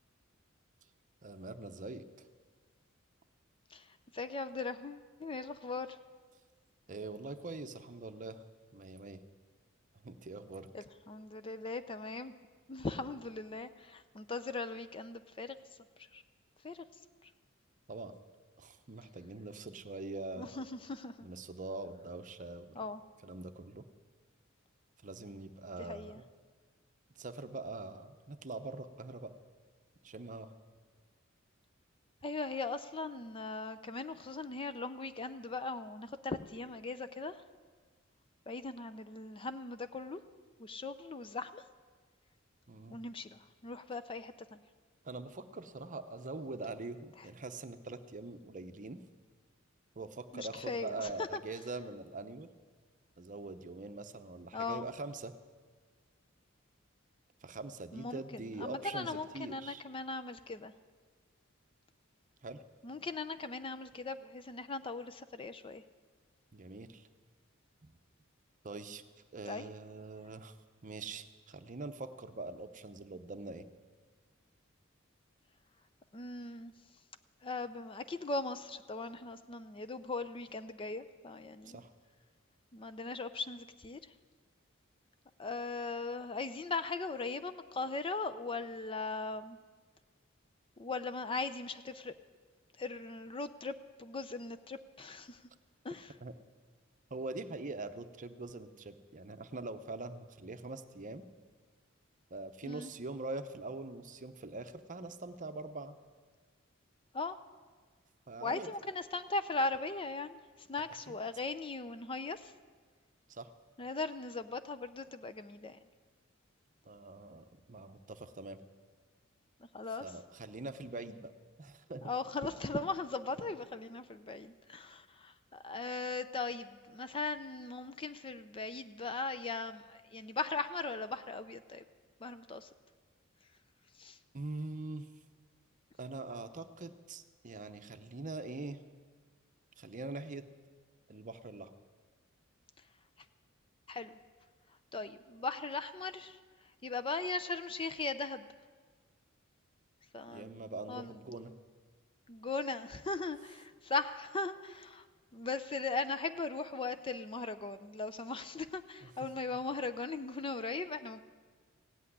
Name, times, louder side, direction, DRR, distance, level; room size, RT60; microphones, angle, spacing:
voice 1, 1.2-2.3 6.9-8.4 8.7-9.2 10.0-10.7 17.9-18.1 18.6-20.5 21.2-22.8 23.2-23.8 25.0-26.2 27.2-29.3 30.0-30.5 42.7-43.0 45.0-49.0 50.0-52.5 53.2-55.3 57.4-59.8 62.4-62.6 66.5-67.1 67.8-67.9 68.6-69.0 69.3-70.5 70.8-73.7 81.6-81.9 96.2-96.3 97.1-101.3 102.3-106.0 108.3-108.7 111.1-111.2 113.3-113.5 116.8-118.6 120.0-121.3 121.6-122.1 134.3-135.1 136.0-138.8 139.8-140.5 141.1-141.7 150.3-151.5 159.0-159.1, right 3 dB, 40° right, 10 dB, 0.8 m, -43 dB
voice 2, 3.7-6.0 10.7-12.3 12.7-15.6 16.0-16.2 16.6-16.8 17.2-17.3 20.4-21.3 22.7-23.0 25.8-26.2 32.2-37.4 38.5-40.2 40.6-41.7 42.9-44.6 50.3-51.4 54.5-54.9 57.9-60.7 62.8-65.8 69.5-69.7 76.1-76.7 77.4-81.8 82.7-84.0 85.4-89.6 90.8-92.1 92.8-93.7 94.0-95.4 95.8-96.1 102.6-102.9 107.1-107.4 108.4-112.5 113.8-115.8 119.6-120.0 122.0-131.8 132.2-132.7 134.0-134.2 143.9-144.2 144.9-148.5 150.1-150.6 150.9-151.1 152.3-155.1 155.3-161.2, left 3 dB, 25° left, 12 dB, 0.5 m, -39 dB
16.0 x 8.3 x 9.8 m, 1.5 s
head